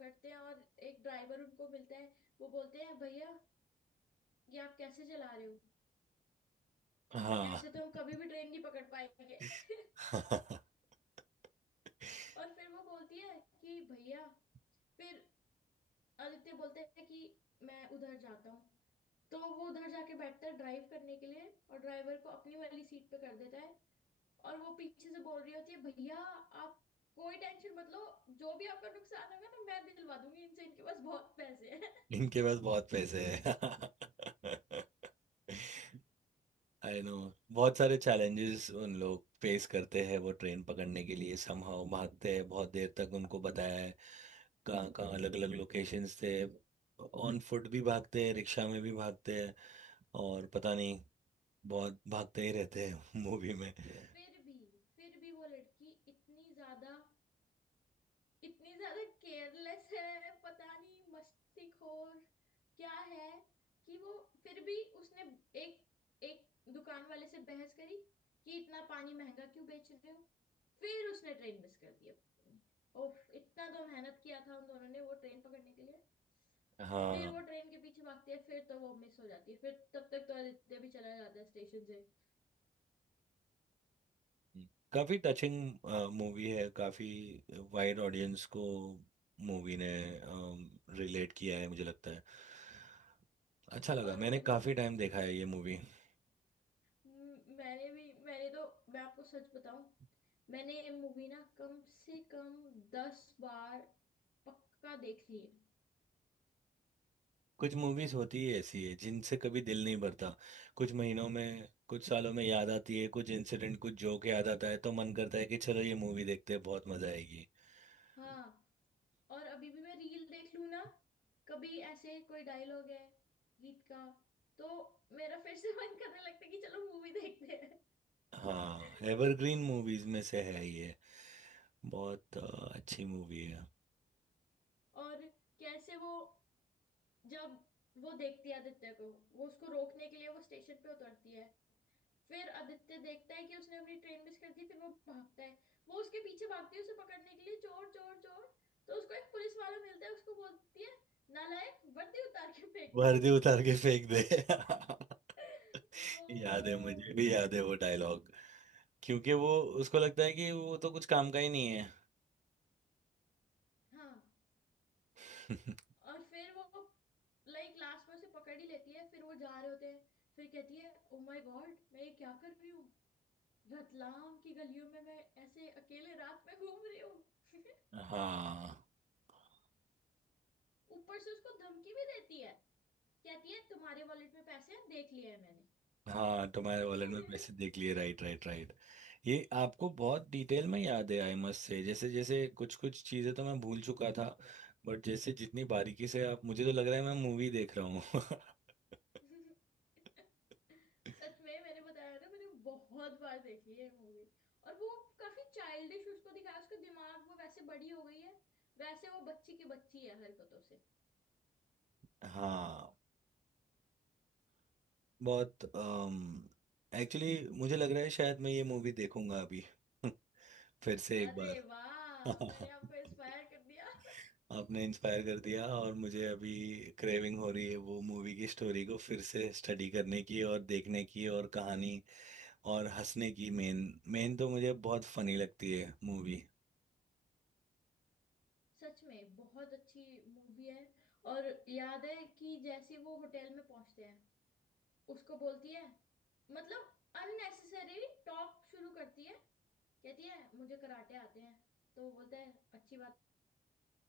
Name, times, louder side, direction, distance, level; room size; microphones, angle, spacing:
voice 1, 0.0-3.4 4.5-5.6 7.4-10.1 12.3-14.4 15.0-15.3 16.2-18.7 19.3-23.8 24.4-26.8 27.2-32.1 54.1-57.1 58.4-61.3 61.6-62.3 62.8-63.5 63.8-65.8 66.2-68.1 68.4-70.3 70.8-72.1 72.4-72.6 72.9-76.0 77.1-82.1 94.0-94.6 97.0-99.9 100.5-103.9 104.5-105.6 118.2-118.6 119.3-121.0 121.5-123.2 123.6-124.2 124.6-127.8 128.7-129.0 134.9-136.4 137.2-137.7 137.9-141.5 142.3-148.5 148.9-151.0 151.3-153.0 155.4-157.1 163.9-164.3 166.0-166.9 167.5-170.1 170.4-172.9 173.6-177.8 180.9-182.6 183.2-185.7 186.9-187.5 199.2-199.5 200.2-200.3 200.7-204.3 204.6-208.4 208.8-210.8 221.2-224.2 238.8-244.3 245.1-246.0 246.5-249.4 250.0-251.6 252.0-253.1, left 4 dB, 80° left, 1.3 m, -51 dB
voice 2, 7.1-7.6 9.4-9.6 10.0-10.6 12.0-12.4 32.1-33.9 34.2-34.8 35.5-36.0 36.8-46.6 47.0-51.0 51.6-54.1 76.8-77.3 84.5-89.0 89.4-93.1 93.7-96.0 107.6-118.0 128.3-133.7 152.9-155.0 155.9-162.0 165.2-165.7 177.9-178.8 179.3-179.4 186.1-198.5 201.1-201.2 212.2-212.9 215.2-216.5 216.9-219.7 220.0-220.1 220.4-221.5 222.2-222.7 224.1-236.5, right 6 dB, 55° right, 0.9 m, -38 dB
4.2 x 2.8 x 4.1 m
cardioid pair, 90°, 15 cm